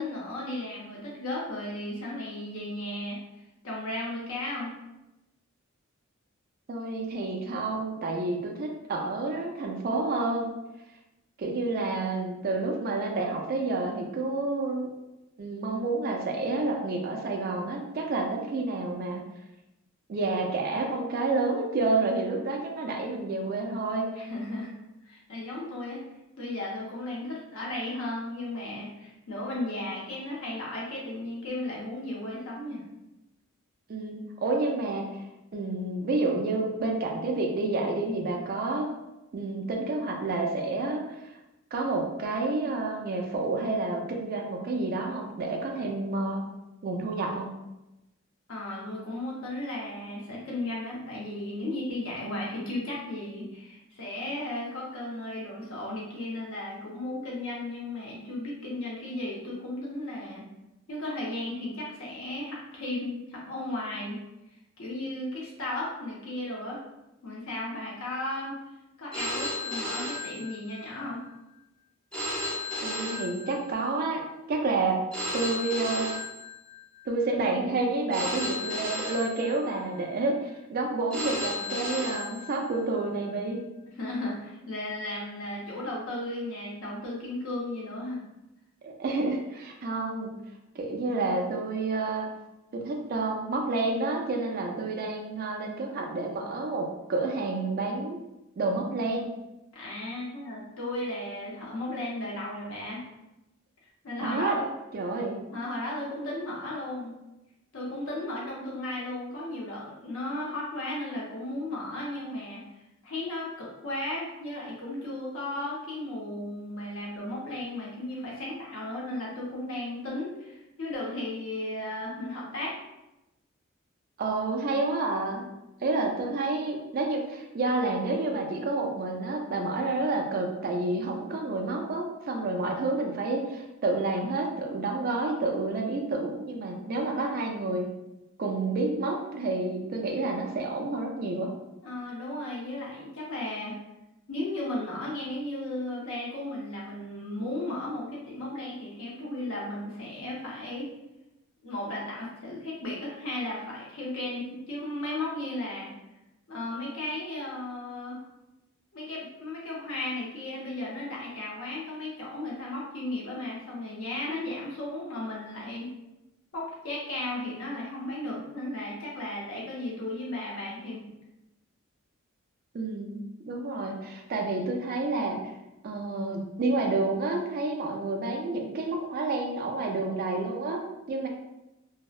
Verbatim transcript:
nữa, đi làm rồi tích góp rồi sau này về nhà trồng rau nuôi cá hông? Tôi thì không, tại vì tôi thích ở thành phố hơn. Kiểu như là từ lúc mà lên đại học tới giờ thì cứ mong muốn là sẽ lập nghiệp ở Sài Gòn á, chắc là đến khi nào mà già cả con cái lớn hết trơn rồi thì lúc đó chắc nó đẩy mình về quê thôi. Là giống tôi á, tôi giờ tôi cũng đang thích ở đây hơn, nhưng mà nữa mình già cái nó thay đổi, cái tự nhiên cái lại muốn về quê sống nha. Ừ. Ủa nhưng mà ừm, ví dụ như bên cạnh cái việc đi dạy đi thì bà có ừm, tính kế hoạch là sẽ có một cái ờ, nghề phụ hay là kinh doanh một cái gì đó không để có thêm ờ, nguồn thu nhập không? Ờ, tôi cũng muốn tính là sẽ kinh doanh á, tại vì nếu như đi dạy hoài thì chưa chắc gì sẽ ờ, có cơ ngơi đồ sộ này kia, nên là cũng muốn kinh doanh, nhưng mà chưa biết kinh doanh cái gì. Tôi cũng tính là nếu có thời gian thì chắc sẽ học thêm, học online, kiểu như cái startup này kia rồi á. Mà sao bà có có ao ước mở cái tiệm gì nho nhỏ không? Tôi thì chắc có á, chắc là tôi ờ, tôi sẽ bàn thêm với bà cái việc lôi, lôi kéo bà để góp vốn cho trong cái ờ, shop của tôi này đi. Là làm là chủ đầu tư, nhà đầu tư kim cương gì nữa hả? Không, kiểu như là tôi ờ, tôi thích ờ, móc len đó cho nên là tôi đang ờ, lên kế hoạch để mở một cửa hàng bán đồ móc len. À, tôi là thợ móc len đời đầu rồi bà, nên hồi đó Đó, trời ơi. ờ, hồi đó tôi cũng tính mở luôn. Tôi cũng tính mở trong tương lai luôn, có nhiều đợt nó hot quá nên là cũng muốn mở, nhưng mà thấy nó cực quá, với lại cũng chưa có cái nguồn mà làm đồ móc len mà kiểu như phải sáng tạo nữa, nên là tôi cũng đang tính, nếu được thì ờ, mình hợp tác. Ồ hay quá à. Ý là tôi thấy nếu như do là nếu như mà chỉ có một mình á bà mở ra rất là cực, tại vì không có người móc á, xong rồi mọi thứ mình phải tự làm hết, tự đóng gói, tự lên ý tưởng. Nhưng mà nếu mà có hai người cùng biết móc thì tôi nghĩ là nó sẽ ổn hơn rất nhiều á. Ờ, đúng rồi, với lại chắc là nếu như mình mở nghe, nếu như plan của mình là mình muốn mở một cái tiệm móc len thì theo tôi là mình sẽ phải, một là tạo sự khác biệt á, hai là phải theo trend, chứ máy móc như là ờ, mấy cái ờ, mấy cái mấy cái hoa này kia bây giờ nó đại trà quá, có mấy chỗ người ta móc chuyên nghiệp á mà xong rồi giá nó giảm xuống mà mình lại móc giá cao thì nó lại không bán được, nên là chắc là để có gì tôi với bà bàn thêm. Ừ, đúng rồi. Tại vì tôi thấy là ờ, đi ngoài đường á thấy mọi người bán những cái móc khóa len ở ngoài đường đầy luôn á, nhưng mà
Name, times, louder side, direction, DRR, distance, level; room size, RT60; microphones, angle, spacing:
voice 1, 0.0-3.2 3.6-4.7 24.3-24.7 25.0-26.0 26.4-32.8 48.5-60.4 60.9-64.2 64.8-66.8 67.2-68.6 69.0-71.2 84.0-88.2 99.7-103.0 104.0-104.7 105.5-107.1 107.7-112.6 113.0-122.7 141.8-143.8 144.3-150.9 151.6-155.9 156.5-158.2 158.9-165.9 166.5-171.0, left 1 dB, 85° left, -4 dB, 0.6 m, -35 dB
voice 2, 6.7-10.5 11.4-14.9 15.4-19.2 20.1-24.3 33.9-35.2 35.5-38.9 39.3-41.2 41.7-46.5 46.8-47.5 52.2-52.4 72.8-75.0 75.3-76.2 77.1-83.6 88.8-90.3 90.7-92.3 92.7-98.2 98.6-99.3 104.2-104.6 104.9-105.4 124.2-125.5 125.8-137.9 138.4-141.5 172.7-175.5 175.8-181.3, right 3 dB, 45° right, 2 dB, 0.4 m, -29 dB
Telephone, 69.1-71.0 72.1-74.0 75.1-77.0 78.1-80.0 81.1-83.0, left 1 dB, 5° left, 0.5 m, -34 dB
2.6 x 2.0 x 2.3 m, 0.96 s
head